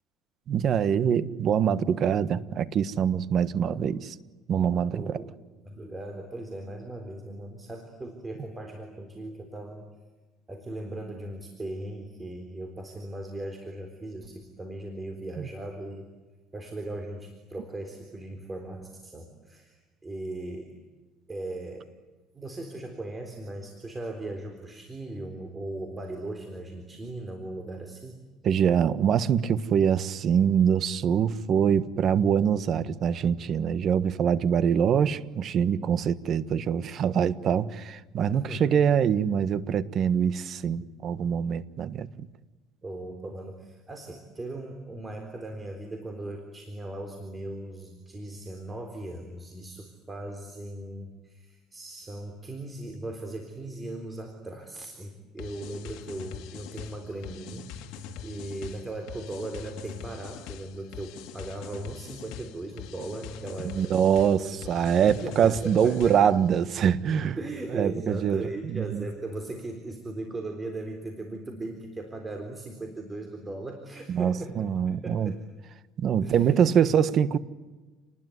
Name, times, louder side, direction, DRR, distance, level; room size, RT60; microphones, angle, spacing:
voice 1, 0.5-4.1 4.5-5.2 15.4-15.5 28.4-42.1 63.6-67.4 67.7-69.0 74.1-75.3 76.0-77.4, right 8 dB, 45° right, 14 dB, 1.4 m, -24 dB
voice 2, 4.9-5.3 5.6-9.9 10.5-16.1 16.5-20.7 21.3-21.9 22.3-28.2 38.3-38.6 42.8-63.9 64.4-66.2 67.4-75.4 76.2-77.1, right 2 dB, 15° right, 4 dB, 3.8 m, -38 dB
sound 1, 55.4-66.4, left 8 dB, 75° left, 2.2 m, -43 dB
29.5 x 20.5 x 9.6 m, 1.3 s
cardioid pair, 125°, 0 cm